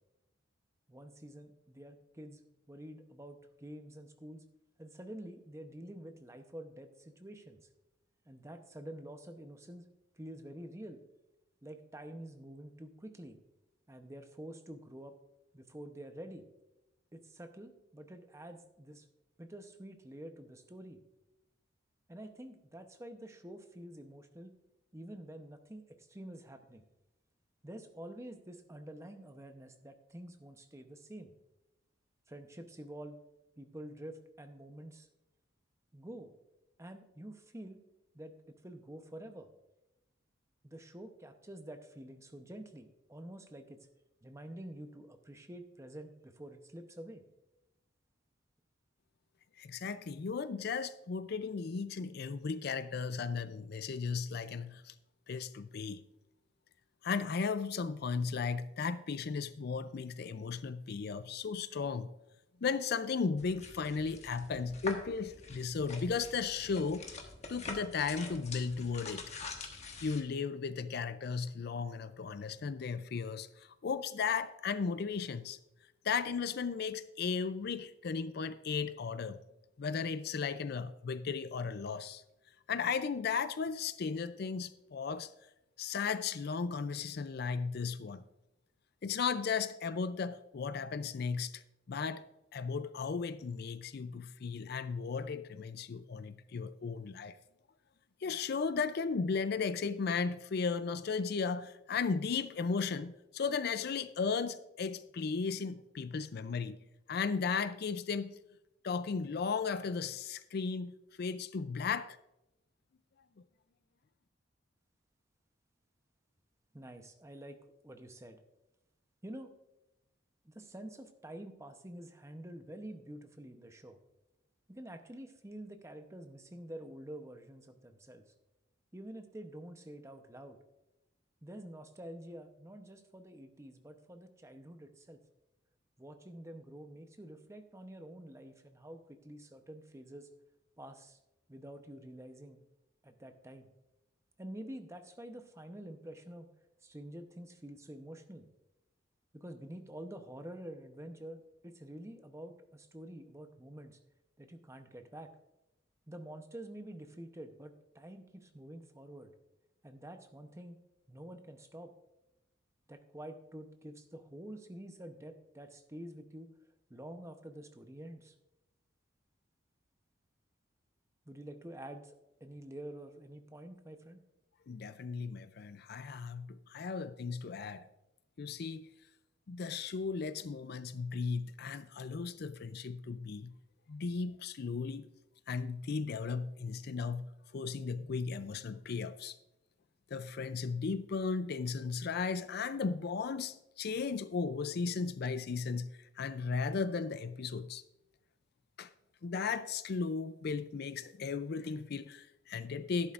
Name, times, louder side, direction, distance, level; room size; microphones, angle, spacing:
voice 1, 0.9-4.4 4.8-7.7 8.3-9.9 10.1-11.0 11.6-13.4 13.9-15.2 15.5-16.5 17.1-19.1 19.4-21.0 22.1-24.5 24.9-26.8 27.6-31.3 32.3-33.2 33.6-35.1 35.9-36.3 36.8-37.8 38.1-39.5 40.6-43.9 44.2-47.2 116.7-118.4 119.2-119.5 120.4-124.0 124.7-128.3 128.9-130.6 131.4-135.2 136.0-140.3 140.8-141.2 141.5-142.6 143.0-143.7 144.4-146.5 146.8-148.5 149.3-154.0 154.4-155.3 156.1-159.3 159.8-160.8 161.1-161.9 162.9-166.5 166.9-168.3 171.3-172.2 172.4-174.2, right 1 dB, 15° right, 0.7 m, -48 dB
voice 2, 49.6-54.9 55.3-56.0 57.0-62.1 62.6-69.2 70.0-75.6 76.0-79.4 79.8-82.2 82.7-85.3 85.8-88.2 89.0-91.6 91.9-92.2 92.5-97.4 98.2-106.8 107.1-108.4 108.8-112.2 174.7-177.9 178.4-178.9 179.5-183.5 183.9-185.1 185.5-187.3 187.5-189.4 190.1-197.8 198.8-198.9 199.2-203.1, left 5 dB, 55° left, 0.4 m, -35 dB
sound 1, 63.4-70.2, left 3 dB, 35° left, 1.2 m, -45 dB
12.0 x 11.0 x 2.5 m
head